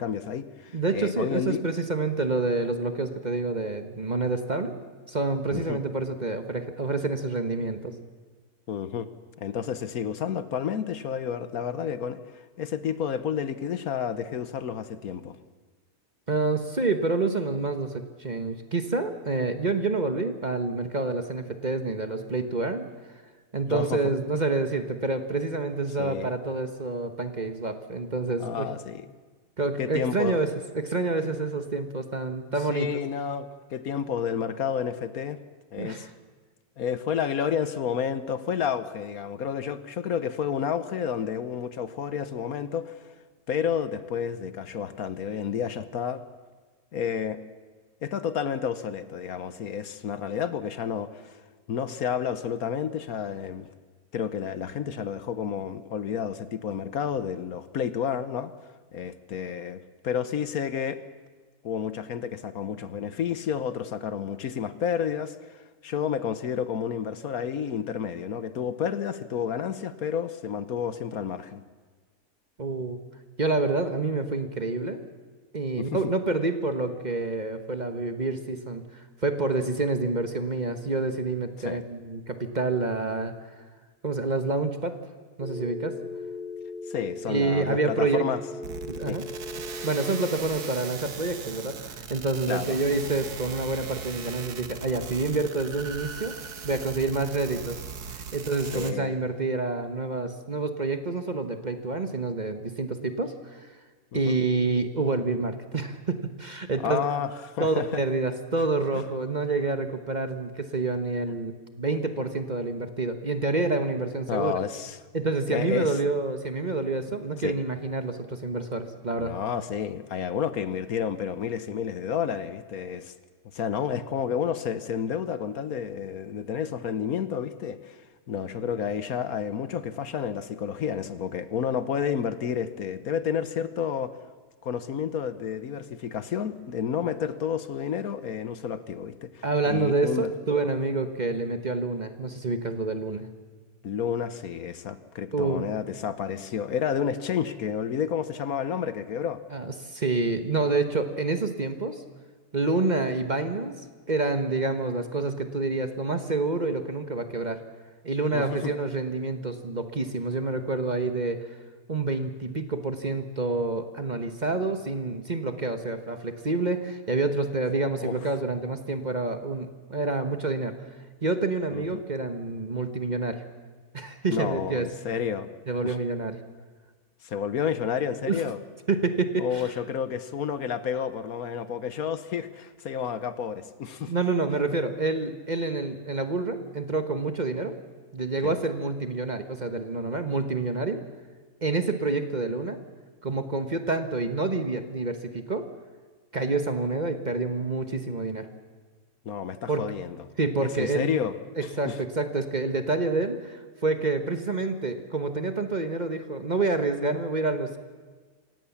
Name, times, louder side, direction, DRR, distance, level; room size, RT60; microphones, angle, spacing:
voice 1, 0.0-1.6 5.5-5.8 8.7-9.1 9.4-15.4 23.7-24.0 26.0-26.3 28.4-29.1 29.8-30.4 32.7-35.4 35.7-36.1 36.8-43.0 43.5-46.2 46.9-47.4 48.0-51.4 51.7-53.7 54.1-58.5 58.9-61.0 61.6-71.6 75.8-76.1 81.6-81.8 86.9-88.4 89.1-89.2 92.5-92.8 98.7-99.1 104.1-104.4 106.8-107.9 108.9-109.0 114.3-115.0 115.5-116.0 117.4-117.6 119.2-123.1 123.5-128.0 128.3-134.2 134.6-140.3 143.8-149.4 158.3-158.7 168.0-168.1 171.7-172.0 174.3-175.5 175.8-176.0 177.2-178.6 179.4-184.1 188.4-188.5 199.2-200.2 200.6-201.3 201.8-202.0, left 8 dB, 70° left, 13 dB, 1.4 m, -30 dB
voice 2, 0.7-4.7 5.1-8.0 16.3-22.8 23.5-28.7 29.6-32.9 35.8-36.1 72.6-73.0 73.4-75.0 75.5-83.3 84.0-85.0 85.4-85.9 87.3-88.3 88.9-89.2 89.8-96.3 96.6-97.8 98.1-103.7 104.1-107.0 107.6-111.5 111.8-114.5 115.1-119.3 139.4-143.3 145.3-145.7 149.5-152.0 152.5-153.7 154.1-157.6 158.0-161.4 161.9-170.7 171.2-173.4 173.9-174.9 175.7-176.4 178.3-178.4 178.9-179.7 184.0-187.8 188.1-191.0 191.6-192.8 193.2-195.7 196.3-198.5 199.7-200.0 200.4-201.1 201.6-207.8, right 3 dB, 30° right, 8 dB, 1.2 m, -28 dB
Telephone, 85.4-90.4, left 2 dB, 35° left, 3.9 m, -38 dB
sound 1, 88.6-98.9, right 6 dB, 80° right, 1.8 m, -39 dB
27.0 x 17.0 x 7.2 m, 1.4 s
omnidirectional pair, 1.7 m